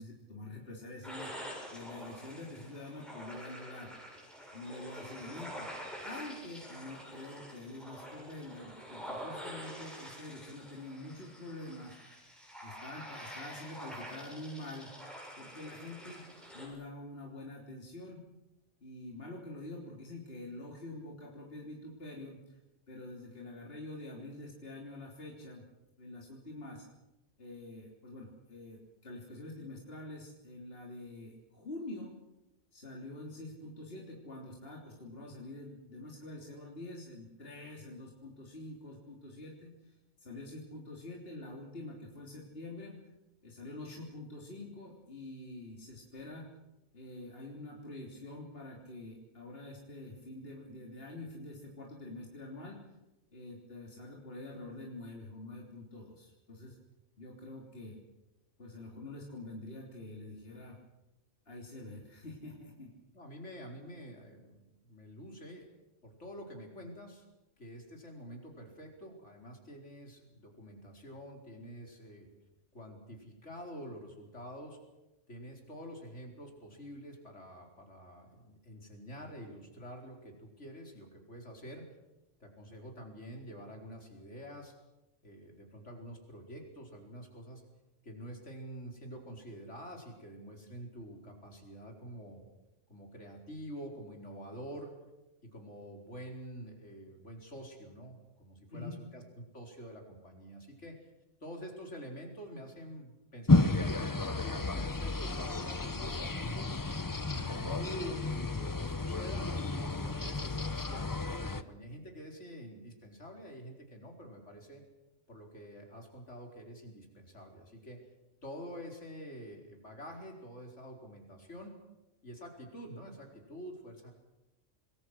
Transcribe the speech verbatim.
tomar represalias en la elección de Jesús de Dama por regular antes no creo que haya más problemas, porque justamente esa elección ha tenido muchos problemas, estaba siendo calificada muy mal, porque la gente no daba una buena atención. Y malo que lo digo porque dicen que elogio en boca propia es vituperio, pero desde que la agarré yo de abril de este año a la fecha, en las últimas eh, pues bueno, eh, calificaciones trimestrales, eh, la de junio salió en seis punto siete cuando estaba acostumbrado a salir de, de una escala del cero al diez, en tres, en dos punto cinco, dos punto siete, salió en seis punto siete, la última que fue en septiembre eh, salió en ocho punto cinco y se espera. Eh, hay una proyección para que ahora este fin de, de, de año y fin de este cuarto trimestre anual eh, salga por ahí alrededor de nueve o nueve punto dos. Entonces yo creo que pues a lo mejor no les convendría que le dijera ahí se ve. a mí, me, a mí me, me luce por todo lo que me cuentas que este es el momento perfecto. Además tienes documentación, tienes eh, cuantificado los resultados, tienes todos los ejemplos posibles para, para enseñar e ilustrar lo que tú quieres y lo que puedes hacer. Te aconsejo también llevar algunas ideas, eh, de pronto algunos proyectos, algunas cosas que no estén siendo consideradas y que demuestren tu capacidad como, como creativo, como innovador y como buen, eh, buen socio, ¿no? Como si fueras un, un socio de la compañía. Así que todos estos elementos me hacen pensar que hay gente que es indispensable, hay gente que no, pero me parece, por lo que has contado, que eres indispensable. Así que todo ese bagaje, toda esa documentación y esa actitud, ¿no? Esa actitud, fuerza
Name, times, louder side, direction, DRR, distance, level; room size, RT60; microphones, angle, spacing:
voice 1, 0.0-1.5 1.7-3.9 4.5-5.7 6.0-12.0 12.6-14.9 15.4-16.2 16.5-18.2 18.8-22.6 22.9-25.6 26.0-26.9 27.4-32.1 32.7-39.9 40.2-43.0 43.4-46.5 46.9-52.8 53.3-56.8 57.2-58.0 58.6-60.8 61.5-62.9 98.7-99.0, left 2 dB, 50° left, -2 dB, 3.8 m, -46 dB
sound 1, 1.0-16.7, equal, ahead, 7.4 m, -47 dB
voice 2, 63.1-65.7 66.0-67.2 67.6-72.3 72.7-74.8 75.3-81.8 82.4-84.7 85.2-87.6 88.0-92.4 92.9-94.9 95.4-99.2 99.5-100.9 101.4-106.7 107.3-114.8 115.3-118.0 118.4-121.8 122.2-124.1, equal, 70° left, 1 dB, 4.9 m, -47 dB
sound 2, 103.5-111.6, left 3 dB, 20° left, 0.7 m, -32 dB
27.0 x 21.0 x 6.4 m, 0.98 s
omnidirectional pair, 1.3 m